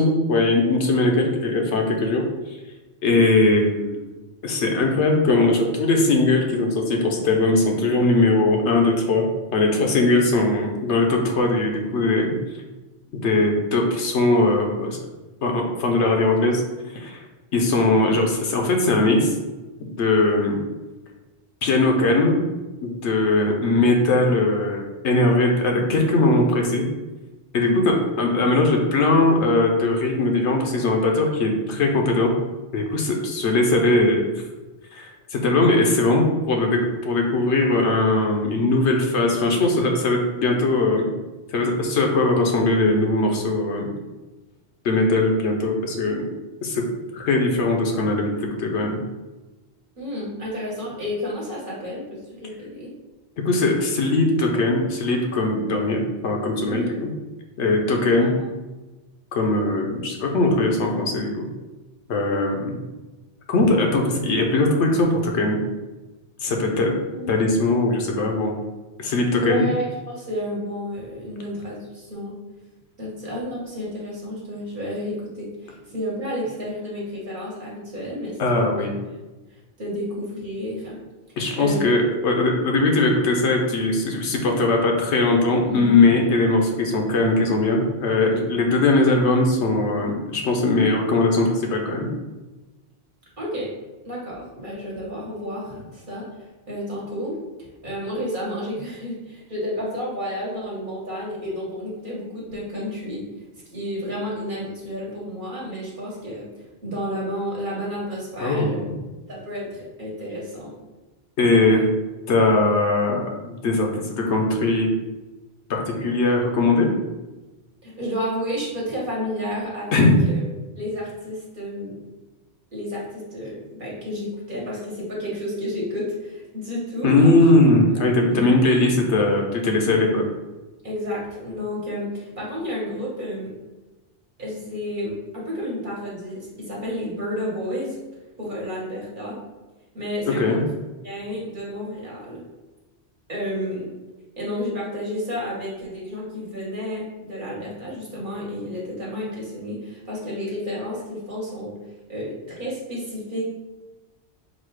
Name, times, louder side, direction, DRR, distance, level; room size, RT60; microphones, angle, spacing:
voice 1, 0.0-2.2 3.0-4.0 4.4-12.3 13.2-15.0 15.4-16.6 16.9-17.2 17.5-19.4 19.8-20.6 21.6-22.4 22.8-26.9 27.5-32.3 32.7-34.2 34.9-41.0 41.5-43.9 44.8-46.2 46.6-46.8 47.1-49.0 53.4-57.1 57.6-58.3 59.3-61.5 62.1-62.8 63.5-65.6 66.4-66.9 67.3-68.5 69.0-69.7 78.4-78.9 81.4-92.1 108.4-108.9 111.4-111.8 112.3-114.9 115.7-116.9 119.9-120.1 127.0-130.2 140.4-140.6, left 2 dB, 75° left, 2 dB, 0.9 m, -20 dB
voice 2, 50.0-52.9 56.6-57.0 58.2-58.5 67.2-67.4 69.4-72.3 73.0-78.9 79.8-81.0 81.6-81.8 85.6-86.0 93.4-93.7 94.0-97.4 97.8-103.3 103.7-106.4 106.8-108.9 109.3-110.7 111.6-111.8 117.8-120.4 120.8-122.0 122.7-127.3 128.2-128.6 129.8-130.1 130.8-133.5 134.4-138.0 138.4-139.4 139.9-140.6 141.0-142.4 143.3-143.9 144.4-151.8 152.1-153.4, equal, 45° right, -5 dB, 1.2 m, -31 dB
4.1 x 2.3 x 4.6 m, 1.1 s
omnidirectional pair, 1.2 m